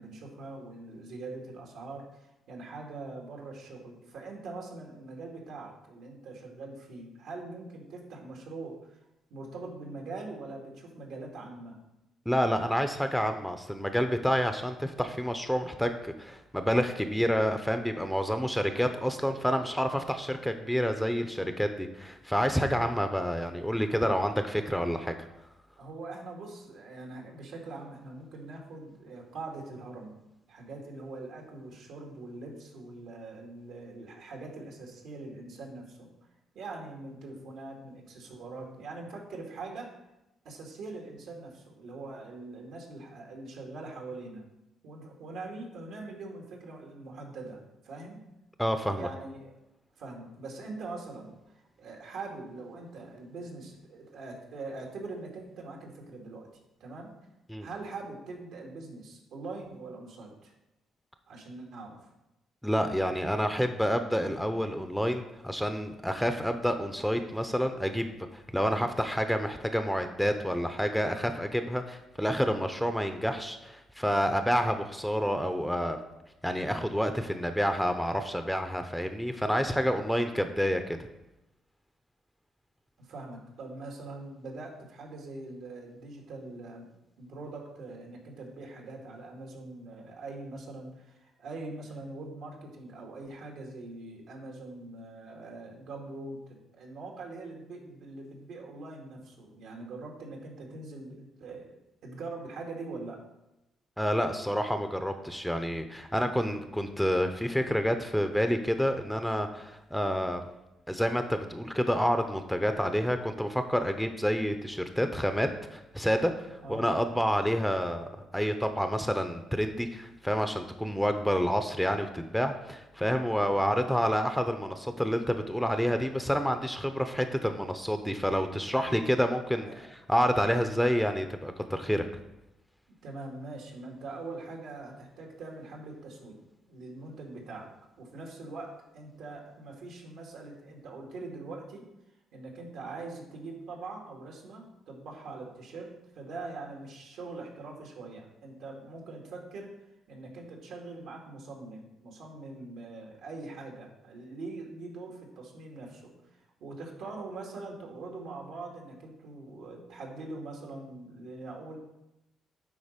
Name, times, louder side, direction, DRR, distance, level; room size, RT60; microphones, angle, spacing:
voice 1, 0.0-9.0 9.3-11.8 25.8-30.1 30.5-36.1 36.5-40.0 40.4-44.4 44.8-48.2 48.9-49.6 50.0-51.4 51.8-56.5 56.8-57.1 57.6-60.5 61.3-62.1 83.0-86.9 87.2-101.8 102.0-103.2 116.6-116.8 129.6-129.9 133.0-136.4 136.7-137.7 138.0-141.8 142.3-149.7 150.1-161.8, right 3 dB, 80° right, 0 dB, 2.1 m, -43 dB
voice 2, 12.3-25.1 48.6-49.1 57.5-57.7 62.6-76.0 76.4-81.0 104.0-110.4 110.9-132.1, equal, ahead, 7 dB, 0.7 m, -28 dB
9.7 x 4.1 x 5.2 m, 0.92 s
cardioid pair, 90°, 0 cm